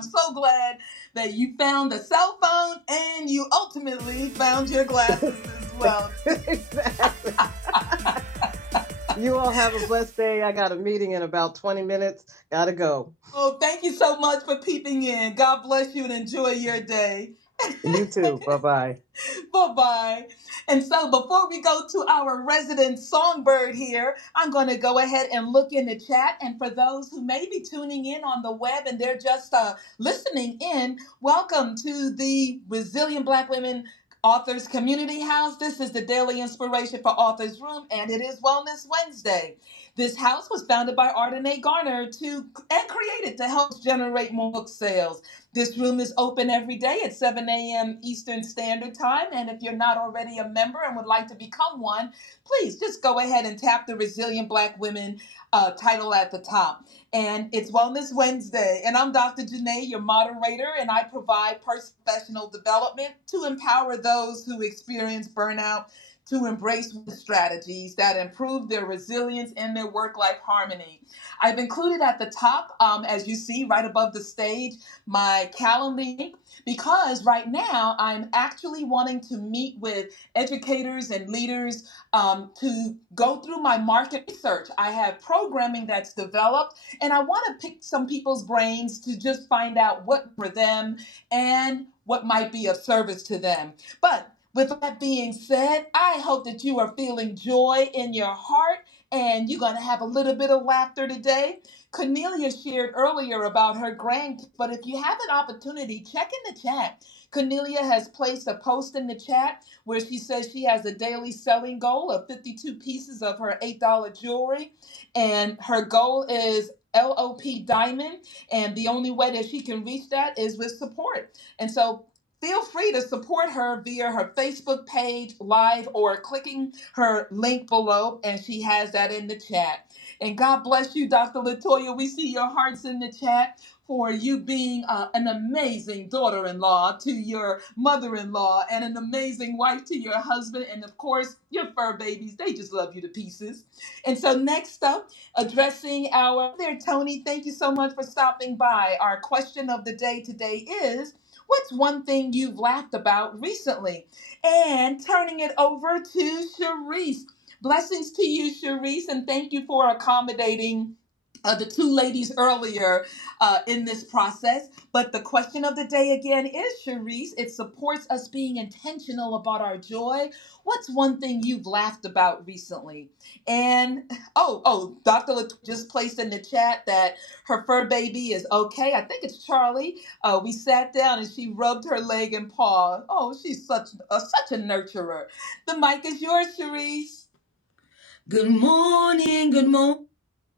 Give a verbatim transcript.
so glad that you found a cell phone and you ultimately found your glasses as well. Exactly. You all have a blessed day. I got a meeting in about twenty minutes. Gotta go. Oh, thank you so much for peeping in. God bless you and enjoy your day. You too. Bye-bye. Bye-bye. And so before we go to our resident songbird here, I'm going to go ahead and look in the chat. And for those who may be tuning in on the web and they're just uh, listening in, welcome to the Resilient Black Women Authors Community House. This is the daily inspiration for Authors Room, and it is Wellness Wednesday. This house was founded by Ardenae Garner to and created to help generate more book sales. This room is open every day at seven a.m. Eastern Standard Time, and if you're not already a member and would like to become one, please just go ahead and tap the Resilient Black Women uh, title at the top. And it's Wellness Wednesday, and I'm Doctor Janae, your moderator, and I provide professional development to empower those who experience burnout to embrace strategies that improve their resilience and their work-life harmony. I've included at the top, um, as you see right above the stage, my calendar link, because right now I'm actually wanting to meet with educators and leaders um, to go through my market research. I have programming that's developed, and I want to pick some people's brains to just find out what for them and what might be of service to them. But with that being said, I hope that you are feeling joy in your heart and you're going to have a little bit of laughter today. Cornelia shared earlier about her grandkids, but if you have an opportunity, check in the chat. Cornelia has placed a post in the chat where she says she has a daily selling goal of fifty-two pieces of her eight dollar jewelry, and her goal is L O P Diamond, and the only way that she can reach that is with support. And so feel free to support her via her Facebook page, live, or clicking her link below, and she has that in the chat. And God bless you, Doctor Latoya. We see your hearts in the chat for you being uh, an amazing daughter-in-law to your mother-in-law and an amazing wife to your husband. And of course, your fur babies, they just love you to pieces. And so next up, addressing our, there, Tony, thank you so much for stopping by. Our question of the day today is, what's one thing you've laughed about recently? And turning it over to Sharice. Blessings to you, Sharice, and thank you for accommodating uh, the two ladies earlier uh, in this process. But the question of the day again is, Sharice, it supports us being intentional about our joy. What's one thing you've laughed about recently? And, oh, oh, Doctor Latoya just placed in the chat that her fur baby is okay. I think it's Charlie. Uh, we sat down and she rubbed her leg and paw. Oh, she's such a, such a nurturer. The mic is yours, Sharice. Good morning, good morning.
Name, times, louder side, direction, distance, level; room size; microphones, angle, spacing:
voice 1, 0.0-6.1 7.0-7.1 7.4-8.1 8.4-9.2 9.5-9.9 13.3-17.3 17.6-18.3 19.2-33.9 34.2-56.8 57.1-98.8 99.1-101.6 101.9-106.9 107.3-109.6 109.9-122.0 122.4-151.1 151.5-157.2 157.6-160.9 161.4-164.7 164.9-187.2, left 3 dB, 20° left, 1.2 m, -24 dB
sound 1, 4.0-10.3, right 3 dB, 40° right, 0.9 m, -37 dB
voice 2, 6.3-7.3 7.9-8.0 9.2-13.4 17.8-19.0, right 1 dB, 15° right, 0.6 m, -24 dB
voice 3, 188.0-189.9, left 3 dB, 85° left, 1.1 m, -19 dB
6.7 x 3.6 x 5.4 m
head